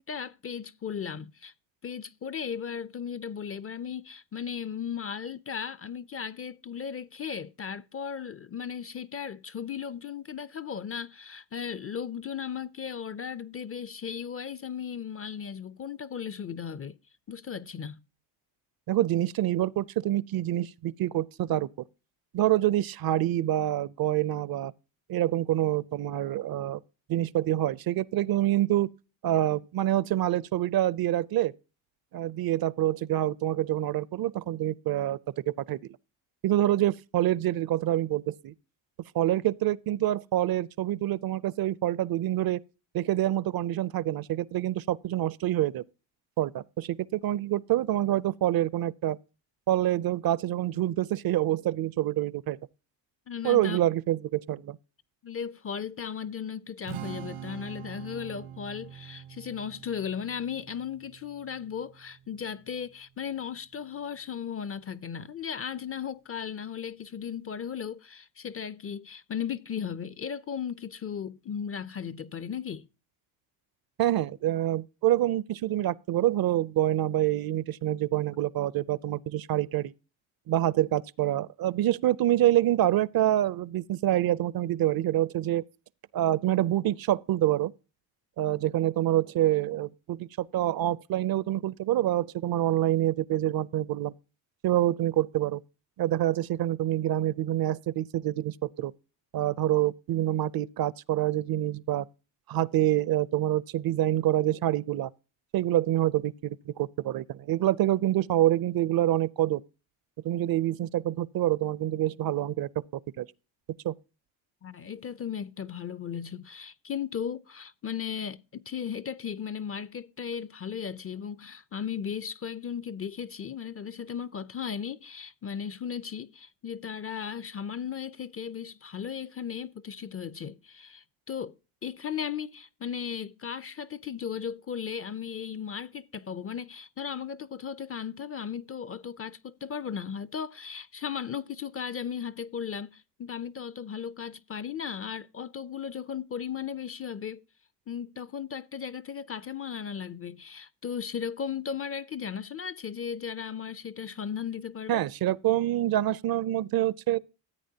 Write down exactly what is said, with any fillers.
একটা পেজ করলাম। পেজ করে এবার তুমি যেটা বললে, এবার আমি মানে মালটা আমি কি আগে তুলে রেখে তারপর মানে সেটার ছবি লোকজনকে দেখাবো, না আহ, লোকজন আমাকে অর্ডার দেবে সেই ওয়াইজ আমি মাল নিয়ে আসবো? কোনটা করলে সুবিধা হবে বুঝতে পারছি না। দেখো, জিনিসটা নির্ভর করছে তুমি কি জিনিস বিক্রি করছো তার উপর। ধরো যদি শাড়ি বা গয়না বা এরকম কোনো তোমার আহ, জিনিসপাতি হয়, সেক্ষেত্রে তুমি কিন্তু আহ, মানে হচ্ছে মালের ছবিটা দিয়ে রাখলে, আহ, দিয়ে তারপর হচ্ছে গ্রাহক তোমাকে যখন অর্ডার করলো তখন তুমি আহ, তাদেরকে পাঠিয়ে দিলা। কিন্তু ধরো যে ফলের যে কথাটা আমি বলতেছি, তো ফলের ক্ষেত্রে কিন্তু আর ফলের ছবি তুলে তোমার কাছে ওই ফলটা দুই দিন ধরে রেখে দেওয়ার মতো কন্ডিশন থাকে না, সেক্ষেত্রে কিন্তু সবকিছু নষ্টই হয়ে যাবে ফলটা। তো সেক্ষেত্রে তোমাকে কি করতে হবে, তোমাকে হয়তো ফলের কোনো একটা ফলে য- গাছে যখন ঝুলতেছে সেই অবস্থার কিছু ছবি টবি উঠাইলাম, না না, পরে তা ওইগুলো আর কি ফেসবুকে ছাড়লাম। বলে ফলটা আমার জন্য একটু চাপ হয়ে যাবে, তা নাহলে দেখা গেলো ফল শেষে নষ্ট হয়ে গেলো। মানে আমি এমন কিছু রাখবো যাতে মানে নষ্ট হওয়ার সম্ভাবনা থাকে না, যে আজ না হোক কাল না হলে কিছুদিন পরে হলেও সেটা আর কি মানে বিক্রি হবে, এরকম কিছু উম, রাখা যেতে পারে নাকি? হ্যাঁ, হ্যাঁ, আহ, ওরকম কিছু তুমি রাখতে পারো। ধরো গয়না বা এই ইমিটেশনের যে গয়নাগুলো পাওয়া যায়, বা তোমার কিছু শাড়ি টাড়ি বা হাতের কাজ করা। আহ, বিশেষ করে তুমি চাইলে কিন্তু আরো একটা বিজনেসের আইডিয়া তোমাকে আমি দিতে পারি, সেটা হচ্ছে যে আহ, তুমি একটা বুটিক শপ খুলতে পারো। আহ, যেখানে তোমার হচ্ছে বুটিক শপটা অফলাইনেও তুমি খুলতে পারো, বা হচ্ছে তোমার অনলাইনে যে পেজের মাধ্যমে বললাম সেভাবেও তুমি করতে পারো। আহ, দেখা যাচ্ছে সেখানে তুমি গ্রামের বিভিন্ন অ্যাস্থেটিক্স এর যে জিনিসপত্র, আহ, ধরো বিভিন্ন মাটির কাজ করা যে জিনিস, বা হাতে আহ, তোমার হচ্ছে ডিজাইন করা যে শাড়িগুলা, সেইগুলো তুমি হয়তো বিক্রি টিক্রি করতে পারো এখানে। এগুলা থেকেও কিন্তু শহরে কিন্তু এগুলার অনেক কদর। তো তুমি যদি এই বিজনেসটা একবার ধরতে পারো, তোমার কিন্তু বেশ ভালো অঙ্কের একটা প্রফিট আসবে, বুঝছো? হ্যাঁ, এটা তুমি একটা ভালো বলেছো। কিন্তু মানে ঠিক, এটা ঠিক মানে মার্কেটটা এর ভালোই আছে, এবং আমি বেশ কয়েকজনকে দেখেছি, মানে তাদের সাথে আমার কথা হয়নি, মানে শুনেছি যে তারা সামান্য এ থেকে বেশ ভালোই এখানে প্রতিষ্ঠিত হয়েছে। তো এখানে আমি মানে কার সাথে ঠিক যোগাযোগ করলে আমি এই মার্কেটটা পাবো? মানে ধরো আমাকে তো কোথাও থেকে আনতে হবে, আমি তো অত কাজ করতে পারবো না হয়তো, সামান্য কিছু কাজ আমি হাতে করলাম, কিন্তু আমি তো অত ভালো কাজ পারি না। আর অতগুলো যখন পরিমাণে বেশি হবে, উম, তখন তো একটা জায়গা থেকে কাঁচামাল আনা লাগবে। তো সেরকম তোমার আর কি জানাশোনা আছে যে যারা আমার সেটা সন্ধান দিতে পারবে? হ্যাঁ, সেরকম জানাশোনার মধ্যে হচ্ছে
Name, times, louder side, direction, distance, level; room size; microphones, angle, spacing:
voice 1, 0.0-1.5 1.8-17.0 17.3-18.0 53.3-53.8 55.2-72.9 114.6-131.5 131.8-147.4 147.9-155.0, left 7 dB, 30° left, 0.4 m, -36 dB
voice 2, 18.9-21.7 22.3-24.7 25.1-26.8 27.1-28.9 29.2-31.5 32.1-35.2 35.5-35.8 36.4-38.5 39.1-42.6 42.9-45.8 46.4-49.2 49.7-52.6 53.4-54.8 74.0-79.9 80.5-85.6 86.1-87.7 88.4-94.1 94.6-95.6 96.0-98.9 99.3-102.1 102.5-105.1 105.5-109.6 110.2-112.7 113.2-113.3 113.8-113.9 154.9-157.2, right 13 dB, 50° right, 0.5 m, -26 dB
Strum, 56.8-63.1, right 11 dB, 80° right, 1.0 m, -44 dB
14.0 x 8.5 x 2.8 m
supercardioid pair, 75°, 49 cm